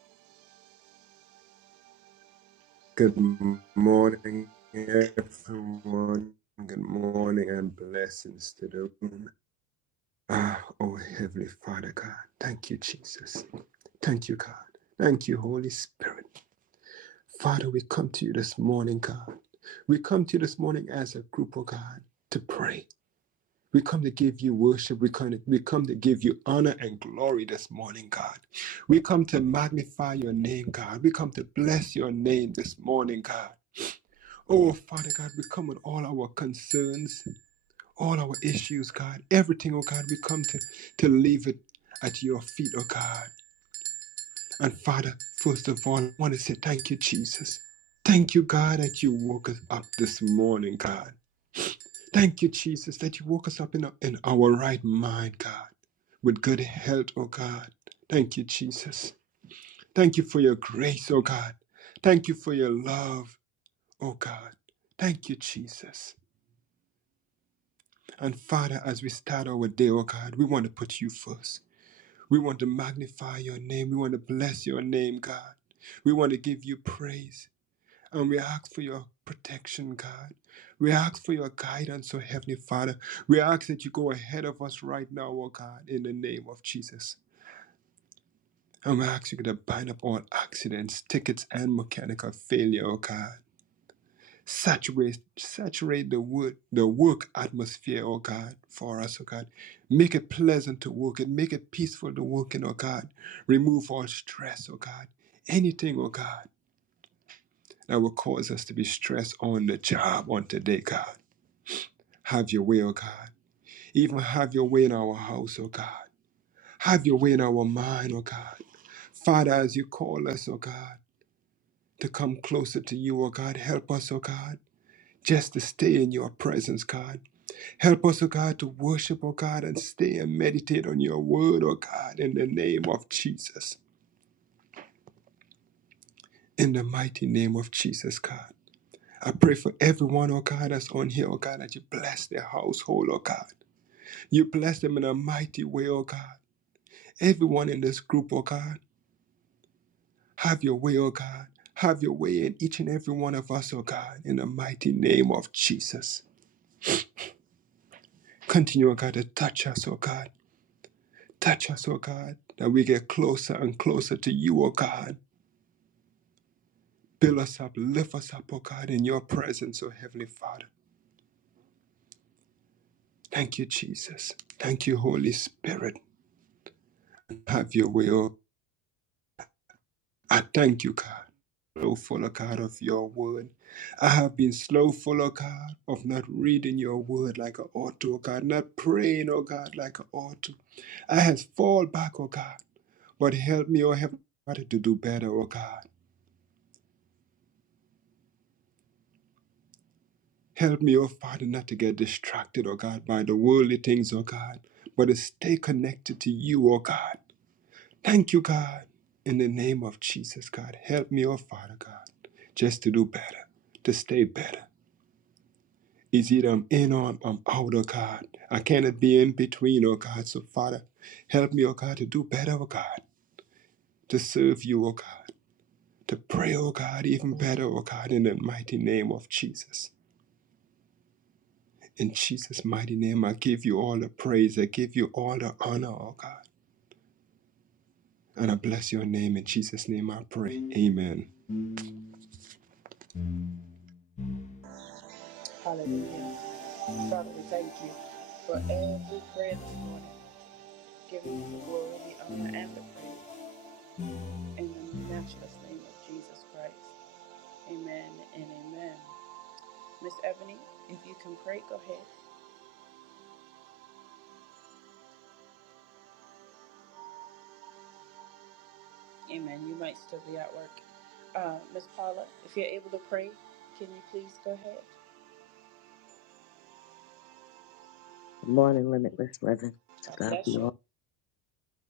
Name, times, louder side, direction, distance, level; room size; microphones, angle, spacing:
voice 1, 0.0-3.0 4.6-5.1 5.7-5.9 244.6-278.6 280.0-280.7, right 16 dB, 90° right, 0.8 m, -42 dB
voice 2, 3.0-4.5 4.7-5.1 5.5-6.3 6.6-9.3 10.3-13.6 14.0-14.6 15.0-16.2 16.9-17.1 17.4-19.4 19.6-22.0 22.3-22.8 23.7-34.0 34.2-37.3 38.0-41.5 42.0-43.3 44.6-45.1 45.4-47.6 48.0-51.1 51.5-51.8 52.1-55.7 56.2-57.7 58.1-59.1 59.5-61.5 61.8-63.3 64.0-64.5 65.0-66.1 68.2-71.6 72.3-75.5 75.8-77.4 78.1-87.1 87.4-87.6 88.8-93.4 94.5-105.1 105.5-106.4 107.9-111.2 111.7-111.9 112.2-113.3 113.7-116.1 116.6-118.6 118.9-121.0 122.0-124.6 125.2-127.2 127.5-133.7 134.8-134.9 136.6-138.5 139.1-143.5 144.0-146.3 146.9-148.8 150.4-151.5 151.8-156.2 156.8-157.3 158.4-160.3 161.4-165.2 167.2-170.7 173.3-174.3 174.6-175.9 177.3-178.3 180.3-181.2 181.8-192.6 193.2-194.2 194.5-195.8 200.6-204.6 205.0-207.2 207.7-208.8 209.3-212.0 212.4-213.4 213.8-214.7 216.1-223.0 224.1-225.2 226.1-229.9 232.0-236.4 238.4-241.2 241.8-241.9, right 9 dB, 20° right, 0.4 m, -27 dB
sound 1, 35.0-35.6 36.7-37.4 38.3-38.9 39.8-40.9 41.9-43.5 43.7-44.8 45.2-47.8 48.8-50.5 51.8-52.1 53.0-53.1, right 15 dB, 70° right, 1.3 m, -38 dB
sound 2, 239.4-239.6 240.5-242.3 243.1-245.1 245.8-250.4 251.2-255.7, left 4 dB, 15° left, 0.8 m, -39 dB
voice 3, 278.4-279.7 280.2-280.7, left 16 dB, 55° left, 0.6 m, -27 dB
13.0 x 5.9 x 2.2 m
cardioid pair, 135°, 43 cm